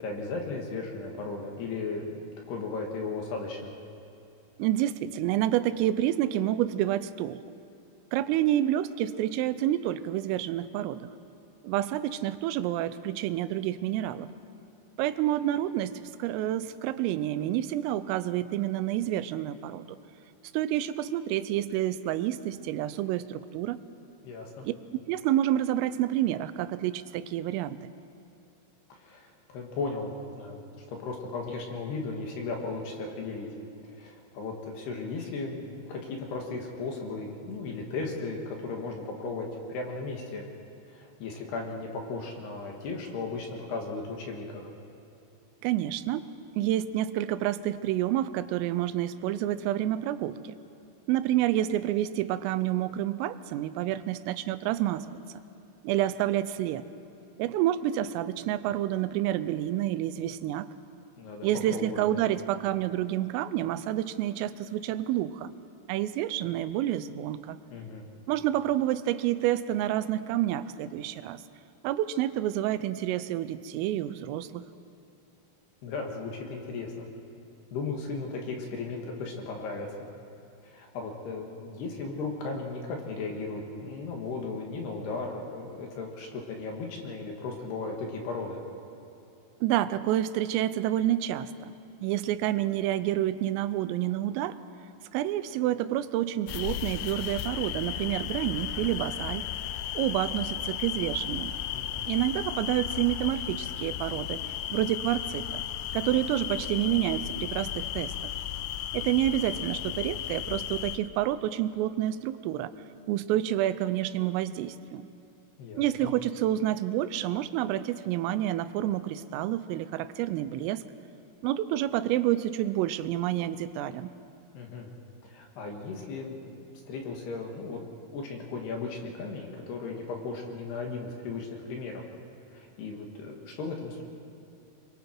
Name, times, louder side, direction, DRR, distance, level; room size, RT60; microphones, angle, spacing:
voice 1, 0.0-3.7 24.2-24.7 28.9-30.6 30.9-33.5 33.9-40.5 40.9-44.7 61.2-62.3 67.7-68.0 75.8-77.1 77.7-80.1 80.6-88.6 101.7-102.0 115.6-116.1 124.5-124.9 125.2-127.8 128.1-132.0 132.5-134.0, left 3 dB, 60° left, 1 dB, 3.5 m, -36 dB
voice 2, 4.6-7.4 8.1-11.1 11.6-14.3 15.0-20.0 20.5-23.8 24.6-24.7 25.1-27.9 45.6-46.2 46.6-50.6 51.1-55.1 55.8-56.8 57.4-60.7 61.4-65.5 65.9-67.6 68.3-71.4 71.8-74.6 89.6-91.7 92.0-94.6 95.1-99.5 99.9-101.5 102.1-104.4 104.7-105.6 105.9-108.1 108.9-112.7 113.1-115.1 115.8-120.9 121.4-124.1, right 13 dB, 90° right, 13 dB, 3.3 m, -28 dB
sound 1, 96.5-111.0, left 12 dB, 90° left, 3.3 m, -35 dB
27.5 x 22.0 x 4.6 m, 2.8 s
omnidirectional pair, 5.8 m